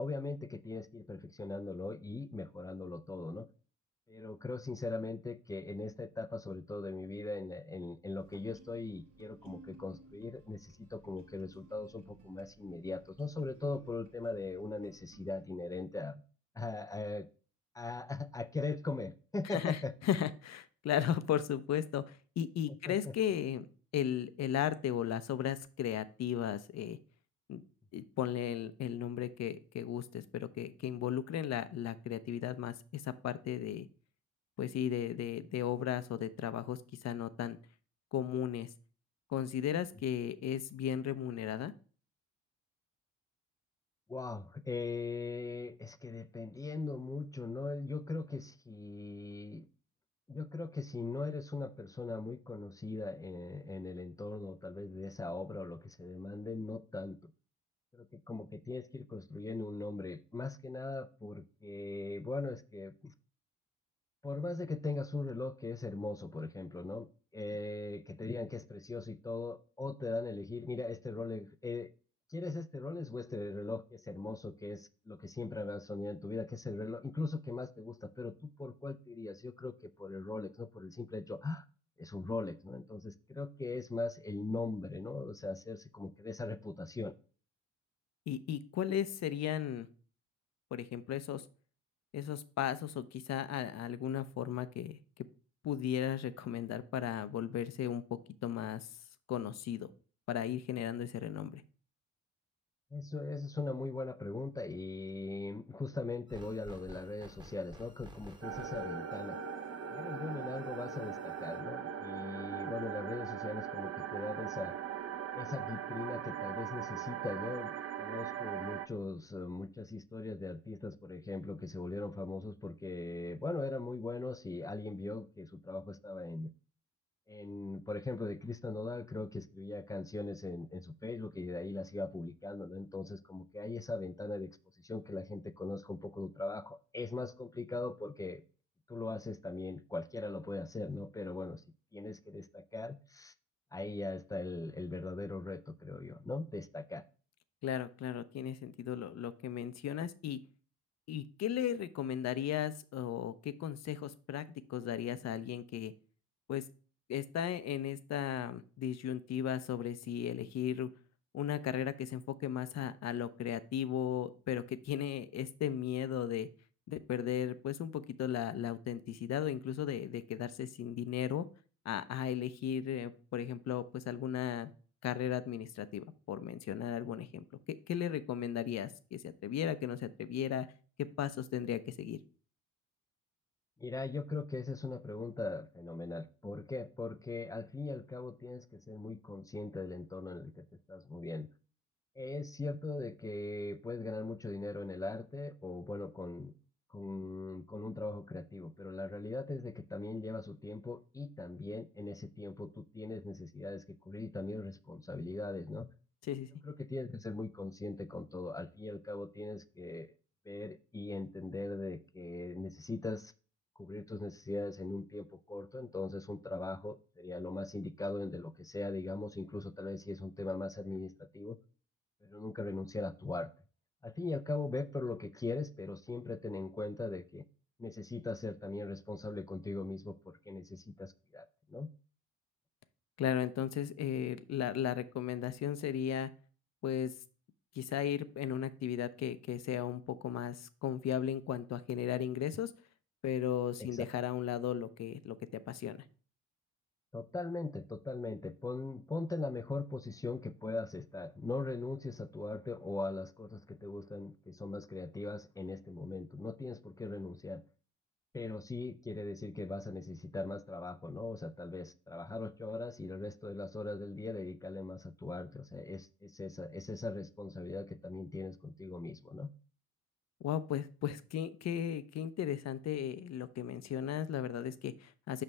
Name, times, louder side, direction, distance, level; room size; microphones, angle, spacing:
voice 1, 0.0-3.5 4.1-16.2 16.6-17.3 17.7-19.9 22.7-23.2 44.1-49.7 50.3-57.3 57.9-63.1 64.2-71.9 72.3-81.6 82.0-87.1 102.9-109.4 109.9-114.8 115.3-126.5 127.3-134.6 134.8-138.4 138.9-141.6 141.9-143.3 143.7-147.0 183.8-191.5 192.2-196.6 196.9-205.9 206.6-210.1 210.5-213.3 213.8-221.6 222.2-223.5 224.0-227.4 227.8-231.9 243.8-244.0 247.1-257.6 258.3-269.5, left 3 dB, 10° left, 0.4 m, -40 dB
Guitar Strumming (Semi-Truck Background noise), 8.2-15.4, right 3 dB, 70° right, 1.4 m, -59 dB
voice 2, 19.4-27.0 27.5-27.6 27.9-33.9 34.6-37.6 38.1-38.7 39.3-41.7 88.3-89.9 90.7-91.4 92.1-95.0 95.6-98.9 99.3-99.9 100.3-101.6 147.6-150.4 151.1-155.9 156.5-156.6 157.1-160.9 161.3-166.5 166.9-171.5 171.8-174.7 175.0-177.4 177.9-180.7 181.2-182.2 206.3-206.5 233.2-236.3 236.8-237.1 237.8-242.7 243.2-246.0 270.4-275.4, left 10 dB, 60° left, 0.6 m, -36 dB
sound 1, 106.3-111.6, right 1 dB, 15° right, 0.9 m, -55 dB
sound 2, 108.4-118.9, right 8 dB, 50° right, 0.7 m, -40 dB
5.9 x 3.3 x 5.3 m
cardioid pair, 90°, 30 cm